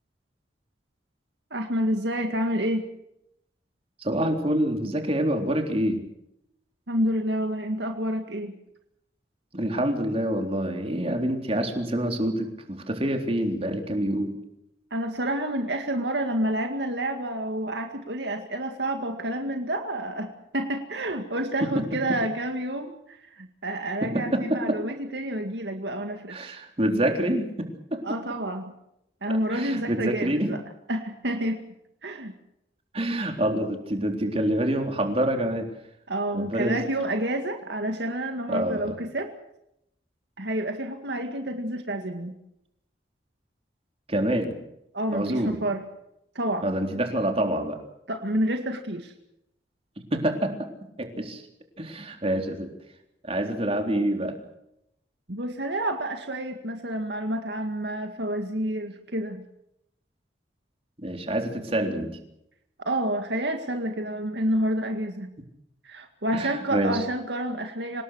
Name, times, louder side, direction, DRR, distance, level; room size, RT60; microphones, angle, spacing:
voice 1, 1.5-2.9 6.9-8.5 14.9-26.6 28.0-28.7 29.2-30.6 30.9-31.6 32.0-32.3 36.1-39.3 40.4-42.3 44.9-45.8 46.4-46.7 48.1-49.1 55.3-59.4 62.8-65.3 65.8-68.0, right 1 dB, 65° right, 5 dB, 2.2 m, -29 dB
voice 2, 4.0-6.0 9.5-14.4 21.6-21.8 24.0-24.8 26.3-28.2 29.3-30.5 32.9-35.7 36.3-36.8 38.5-38.9 44.1-44.6 45.1-45.6 46.6-47.8 50.1-50.7 51.0-51.4 51.8-52.7 53.2-54.4 61.0-62.2 66.3-67.0, right 1 dB, 30° right, 4 dB, 3.8 m, -27 dB
26.0 x 19.5 x 6.5 m, 0.79 s
head